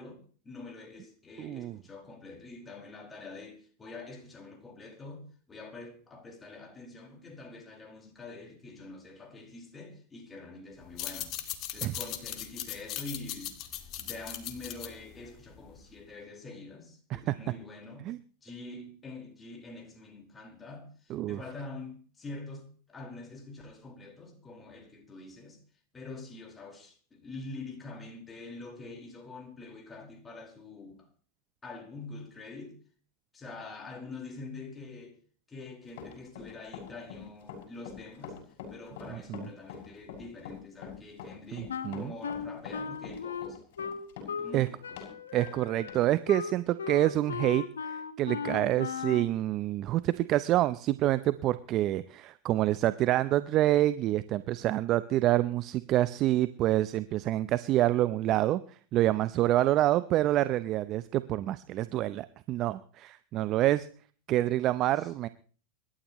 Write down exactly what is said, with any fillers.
no me lo he es- eh, Uh, escuchado completo y darme la tarea de voy a escuchármelo completo, voy a, pre- a prestarle atención porque tal vez haya música de él que yo no sepa que existe y que realmente sea muy buena. Entonces con Kendrick hice eso y vean, me lo he escuchado como siete veces seguidas. Es muy bueno. G, eh, G N X me encanta. Me uf. faltan ciertos álbumes escucharlos completos, como el que tú dices, pero sí, o sea, ush, líricamente lo que hizo con Playboi Carti para su álbum Good Credit, o sea, algunos dicen de que, que, que entre que estuviera ahí dañó los temas, pero para mí es Ujú, completamente diferente, o sea, que Kendrick ujú. como rapea, porque hay pocos, muy Es, pocos. es correcto. Es que siento que es un hate que le cae sin justificación, simplemente porque como le está tirando a Drake y está empezando a tirar música así, pues empiezan a encasillarlo en un lado, lo llaman sobrevalorado, pero la realidad es que por más que les duela, no, no lo es. Kendrick Lamar me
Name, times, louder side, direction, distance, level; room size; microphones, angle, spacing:
voice 1, 0.0-11.4 11.7-13.6 14.0-18.2 18.4-25.6 25.9-31.1 31.6-32.8 33.3-35.2 35.5-38.4 38.7-43.6 44.4-45.0 65.0-65.1, left 3 dB, 20° left, 4.7 m, -45 dB
voice 2, 1.4-1.8 11.8-11.9 17.1-17.3 18.0-18.2 21.1-21.4 39.1-39.4 41.5-42.1 44.5-44.7 45.3-58.6 58.9-63.9 64.3-65.3, right 14 dB, 45° right, 0.7 m, -27 dB
sound 1, 10.8-16.0, left 11 dB, 45° left, 2.2 m, -39 dB
Run, 35.9-45.1 45.4-45.5 45.9-46.0, left 7 dB, 65° left, 6.3 m, -44 dB
Wind instrument woodwind instrument, 41.7-44.6 44.8-49.3, left 7 dB, 90° left, 1.3 m, -37 dB
25.0 x 13.0 x 3.1 m
hypercardioid pair, 100°, 0 cm